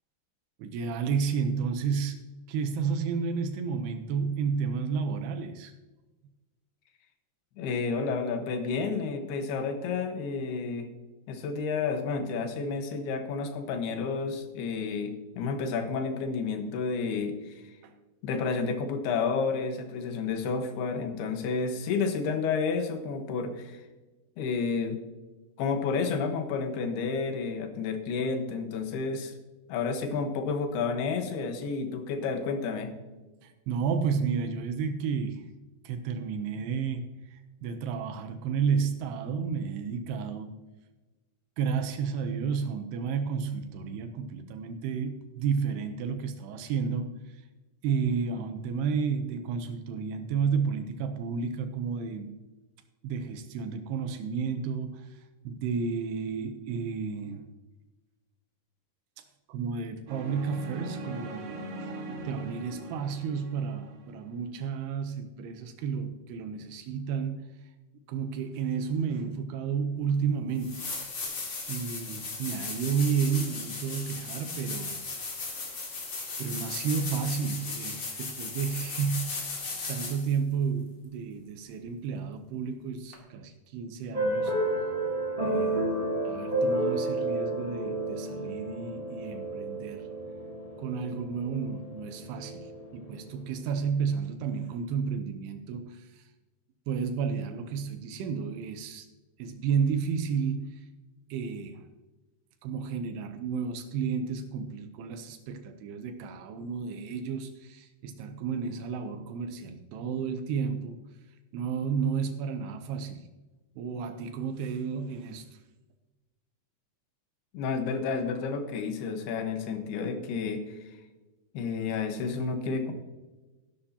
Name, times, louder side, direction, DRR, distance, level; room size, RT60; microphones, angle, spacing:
voice 1, 0.6-2.2 2.5-5.7 17.8-17.9 33.4-35.5 35.8-40.5 41.6-47.4 47.8-52.3 53.0-57.5 59.2-59.3 59.5-67.5 68.1-70.9 71.7-75.0 76.4-79.6 79.9-84.5 85.4-85.9 86.2-90.1 90.8-96.3 96.9-99.1 99.4-100.9 101.3-101.8 102.6-111.0 111.5-113.3 113.8-115.6, right 6 dB, 85° right, 7 dB, 2.8 m, -32 dB
voice 2, 7.6-10.9 11.3-17.6 18.2-23.8 24.4-25.0 25.6-29.3 29.7-32.9 117.5-120.8 121.5-122.9, left 5 dB, 85° left, 6 dB, 3.2 m, -30 dB
sound 1, 60.1-64.3, right 2 dB, 65° right, 3.5 m, -41 dB
sound 2, 70.1-70.2 70.6-80.3 83.1-83.2, left 3 dB, 40° left, 2.6 m, -36 dB
sound 3, 84.1-93.4, right 1 dB, 15° right, 1.3 m, -31 dB
14.0 x 11.5 x 2.8 m, 1.2 s
omnidirectional pair, 4.6 m